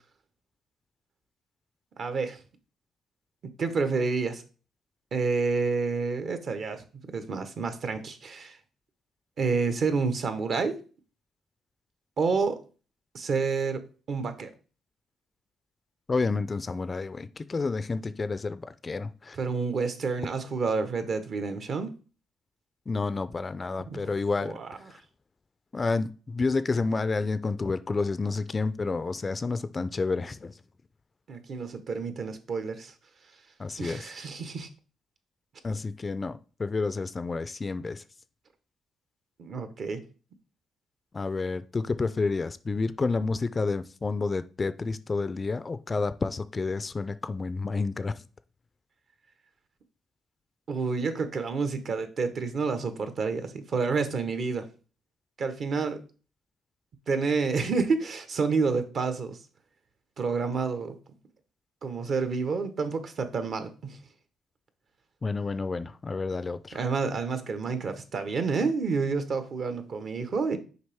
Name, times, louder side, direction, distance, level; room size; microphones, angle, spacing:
voice 1, 2.0-2.4 3.6-4.4 5.1-6.8 7.1-8.6 9.4-10.7 12.2-12.6 13.1-13.8 14.1-14.5 19.3-21.9 23.9-24.0 24.4-24.7 31.3-32.9 33.8-34.7 39.4-40.0 50.7-54.7 55.4-56.0 57.1-59.4 60.2-61.0 61.8-64.0 66.7-70.6, right 4 dB, 55° right, 1.0 m, -29 dB
voice 2, 16.1-19.4 22.9-24.6 25.7-30.6 33.6-34.1 35.6-38.0 41.1-48.2 65.2-66.8, left 3 dB, 30° left, 0.4 m, -30 dB
6.4 x 4.7 x 3.5 m
cardioid pair, 90°, 0 cm